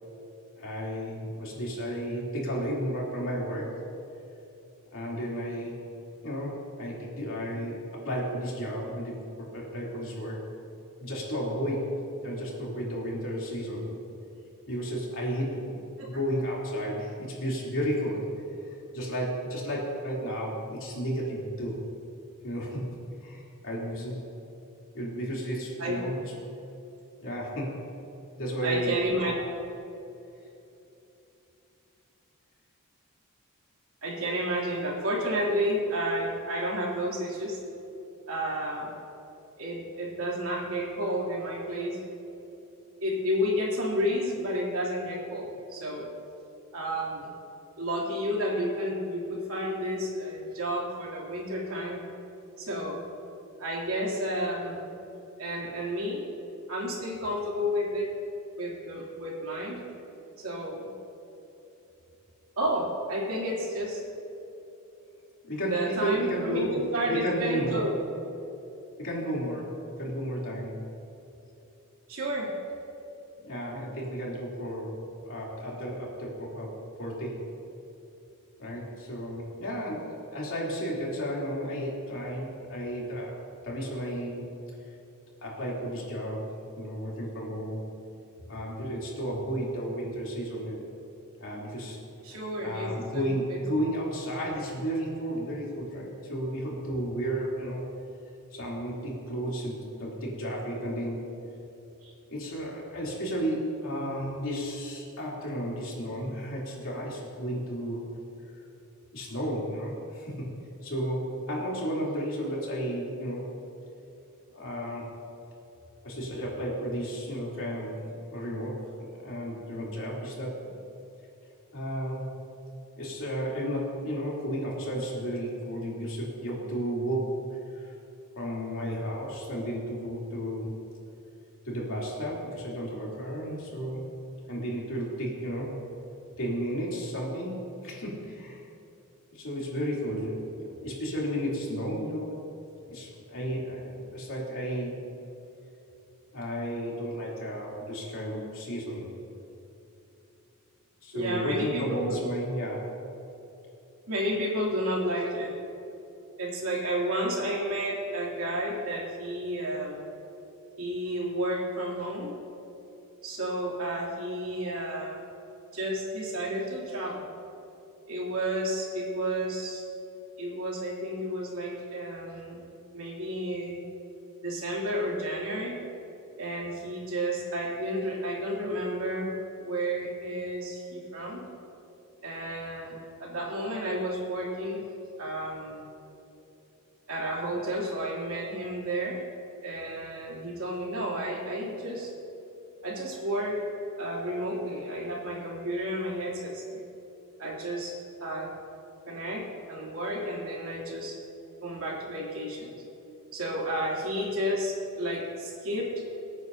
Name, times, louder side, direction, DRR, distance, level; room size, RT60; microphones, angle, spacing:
voice 1, 0.6-3.7 4.9-5.8 6.2-10.4 11.0-13.9 14.7-18.3 18.9-21.8 22.4-22.8 23.2-24.2 24.9-26.2 27.2-27.8 28.4-29.0 65.5-68.0 69.0-70.8 73.4-77.4 78.6-83.4 83.6-84.4 85.4-87.9 88.5-90.8 91.4-92.0 92.6-97.8 98.5-101.3 102.3-108.1 109.1-110.5 110.8-113.5 114.5-115.1 116.0-120.5 121.7-122.3 123.0-127.3 127.8-127.9 128.3-130.7 131.6-134.1 134.5-135.8 136.4-138.6 139.3-142.3 142.9-145.0 146.3-149.1 151.0-152.9, equal, 65° left, -4 dB, 3.1 m, -33 dB
voice 2, 28.6-29.3 34.0-37.6 38.3-38.9 39.6-42.0 43.0-46.1 46.7-47.3 47.8-52.1 52.6-53.0 53.6-54.9 55.4-56.2 56.7-58.1 58.6-59.8 60.4-60.9 62.6-64.0 65.7-68.0 72.1-72.5 92.2-93.6 102.0-102.1 151.1-152.2 154.1-155.5 156.4-160.0 160.8-162.3 163.2-165.2 165.7-167.3 168.1-169.8 170.4-172.7 172.9-173.8 174.4-175.7 176.4-179.3 179.6-181.4 182.2-184.9 185.2-185.8 187.1-189.2 189.6-192.1 192.8-193.6 194.0-196.8 197.4-197.9 198.2-198.5 199.0-201.2 201.6-202.7 203.3-206.0, equal, 75° right, -3 dB, 2.8 m, -31 dB
24.5 x 9.2 x 2.7 m, 2.9 s
head